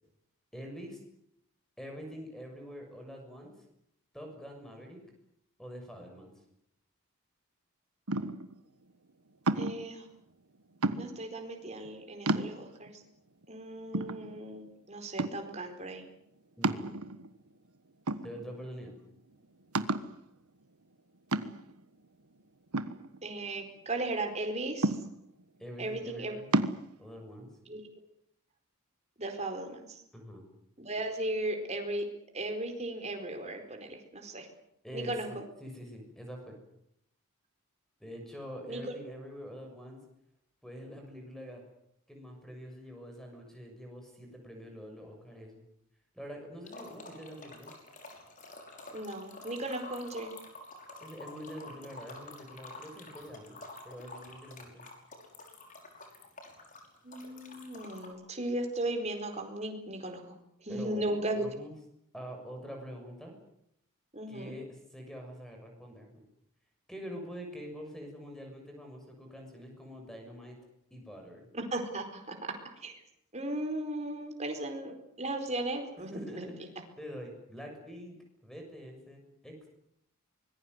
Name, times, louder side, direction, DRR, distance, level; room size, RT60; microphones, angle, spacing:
voice 1, 0.5-1.0 1.8-3.5 4.1-5.0 5.6-6.3 16.6-17.1 18.2-19.0 25.6-26.5 27.0-27.5 30.1-30.4 34.8-36.5 38.0-40.0 40.6-41.6 42.1-45.6 46.1-47.7 51.0-53.6 53.8-54.8 60.7-61.7 62.1-63.4 64.3-66.2 66.9-70.6 70.9-71.5 76.1-76.7 77.0-78.2 78.4-79.7, equal, ahead, 3 dB, 6.7 m, -45 dB
Object falling on wood, 8.1-8.5 9.5-9.9 10.8-11.3 11.8-11.9 12.3-12.9 13.4-13.5 13.9-14.7 15.2-15.6 16.6-17.4 18.1-18.7 19.0-19.1 19.7-20.2 21.3-21.8 22.7-23.6 24.8-25.4 26.5-26.8, right 2 dB, 80° right, 1.4 m, -31 dB
voice 2, 9.5-10.1 10.9-13.0 13.5-16.0 23.2-25.0 25.8-26.4 27.7-27.8 29.2-30.0 30.8-32.0 32.3-34.5 34.9-35.3 38.7-38.8 48.9-50.3 57.0-60.2 60.6-61.5 64.1-64.5 71.5-72.5 72.8-72.9 73.3-76.5, right 1 dB, 30° right, 4 dB, 4.4 m, -36 dB
sound 1, 46.7-58.1, left 2 dB, 35° left, 5.6 m, -49 dB
24.5 x 21.0 x 8.0 m, 0.74 s
head